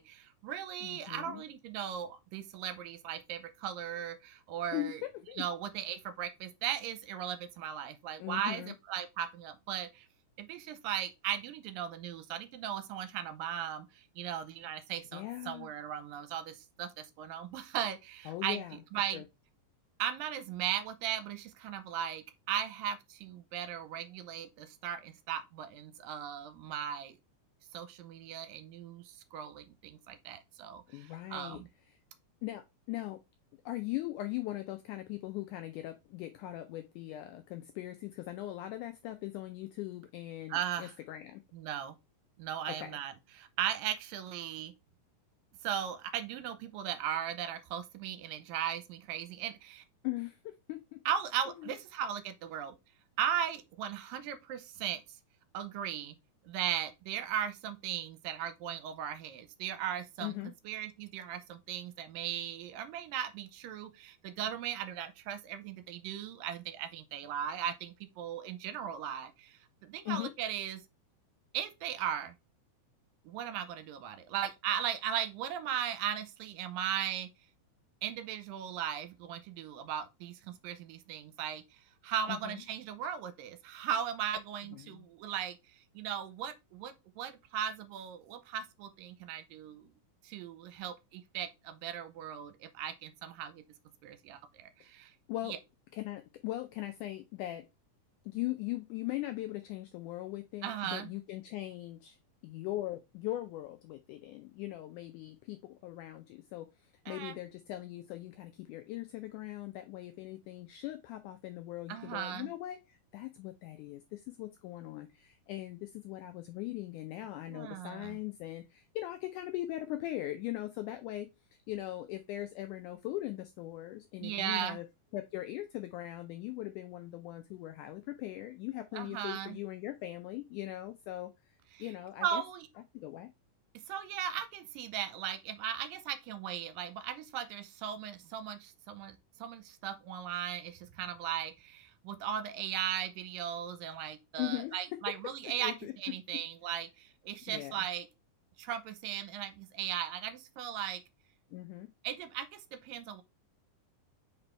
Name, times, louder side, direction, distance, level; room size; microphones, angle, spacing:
voice 1, 0.0-5.0 5.4-10.1 10.4-18.6 18.9-19.2 20.0-27.2 27.7-31.7 40.5-40.9 41.5-41.9 42.4-44.7 45.6-49.8 51.1-52.7 53.2-55.0 55.5-56.1 56.4-60.3 60.7-70.8 71.5-72.3 73.2-77.3 78.0-81.6 82.0-85.6 86.0-89.9 90.2-93.6 94.0-95.1 95.5-95.6 100.6-101.1 107.1-107.4 111.9-112.5 117.5-118.2 124.2-124.8 128.9-129.6 131.7-131.8 132.2-132.7 133.9-148.1 148.6-151.0 152.0-153.2, right 10 dB, 85° right, 2.4 m, -37 dB
voice 2, 0.8-1.4 4.7-5.4 8.2-8.7 15.1-15.7 18.3-18.8 19.1-19.2 30.9-31.6 31.9-32.0 32.4-33.2 33.6-41.4 42.7-43.0 50.0-51.0 51.6-51.7 60.2-60.5 70.0-70.3 82.3-82.6 84.7-85.0 94.8-94.9 95.3-95.6 95.9-97.7 98.2-102.2 102.4-124.9 125.1-131.3 131.8-132.4 132.9-133.3 144.4-144.8 145.1-145.9 146.3-146.4 147.5-147.9 151.5-151.9, left 16 dB, 85° left, 1.8 m, -40 dB
5.3 x 4.1 x 4.3 m
omnidirectional pair, 4.1 m